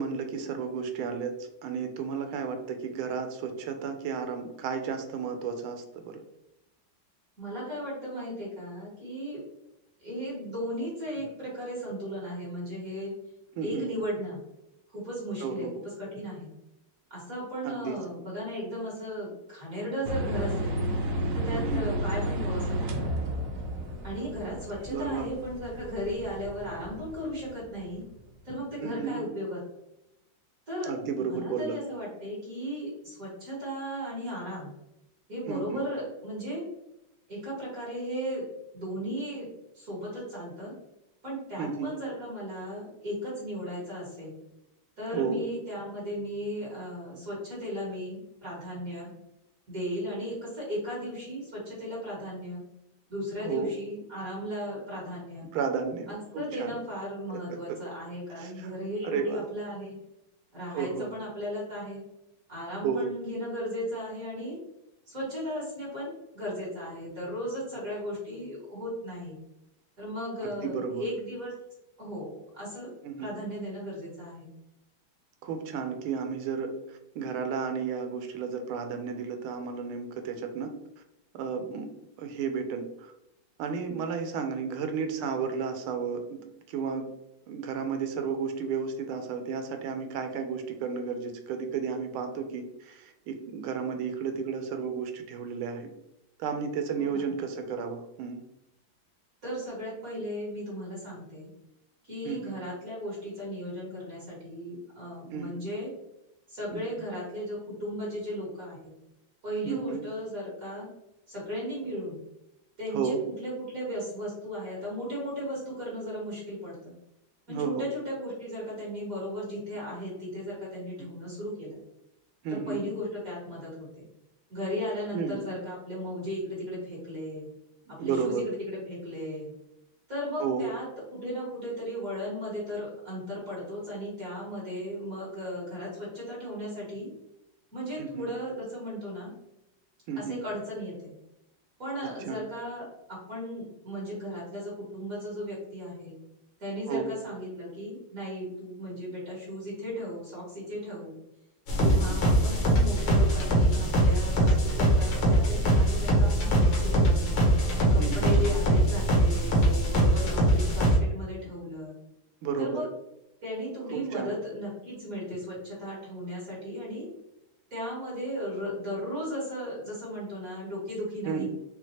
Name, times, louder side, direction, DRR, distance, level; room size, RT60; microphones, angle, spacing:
voice 1, 0.0-1.3 1.6-6.2 13.6-13.9 15.4-15.7 17.6-18.0 21.5-21.8 24.9-25.3 28.8-29.3 30.9-31.8 35.5-35.8 41.6-41.9 45.1-45.4 53.4-53.7 55.5-56.7 57.5-57.6 58.4-58.7 59.0-59.4 60.7-61.1 62.8-63.1 70.4-71.0 73.0-73.3 75.4-76.7 77.1-80.7 81.3-81.9 82.2-83.1 83.6-86.4 86.7-87.0 87.5-95.9 96.4-98.4 102.2-102.6 105.3-105.6 106.7-106.8 109.6-110.0 112.9-113.2 117.5-117.9 122.4-122.8 125.1-125.4 128.0-128.4 130.4-130.7 138.0-138.3 140.1-140.4 142.3-142.4 146.9-147.1 151.8-152.2 158.0-158.3 162.4-162.8 163.9-164.3 171.3-171.4, right 6 dB, 85° right, 6 dB, 1.5 m, -32 dB
voice 2, 7.4-9.4 10.0-13.1 13.6-14.4 14.9-16.5 17.1-20.7 21.3-23.1 24.0-28.0 28.4-29.6 30.7-30.9 31.2-34.7 35.3-36.6 37.3-38.4 38.7-39.5 39.7-40.7 41.2-44.4 45.0-49.1 49.7-52.6 53.1-55.5 56.1-60.0 60.5-62.0 62.5-64.6 65.1-69.4 70.0-71.5 72.0-72.9 73.2-74.5 96.9-97.3 99.4-101.5 102.1-105.9 106.5-108.9 109.4-110.9 111.3-112.2 112.8-116.9 117.5-121.8 122.5-124.1 124.5-127.5 128.0-129.5 130.1-137.1 137.7-139.3 140.2-141.1 141.8-142.8 143.1-146.2 146.6-151.2 151.8-157.3 157.9-162.0 162.6-162.9 163.4-167.1 167.7-171.4, equal, 45° right, -6 dB, 2.0 m, -36 dB
AC air conditioner On Off, 20.0-28.1, equal, 65° right, 0.8 m, -32 dB
sound 1, 151.7-161.0, right 1 dB, 70° left, 1.7 m, -23 dB
6.2 x 2.3 x 2.8 m, 0.85 s
omnidirectional pair, 2.3 m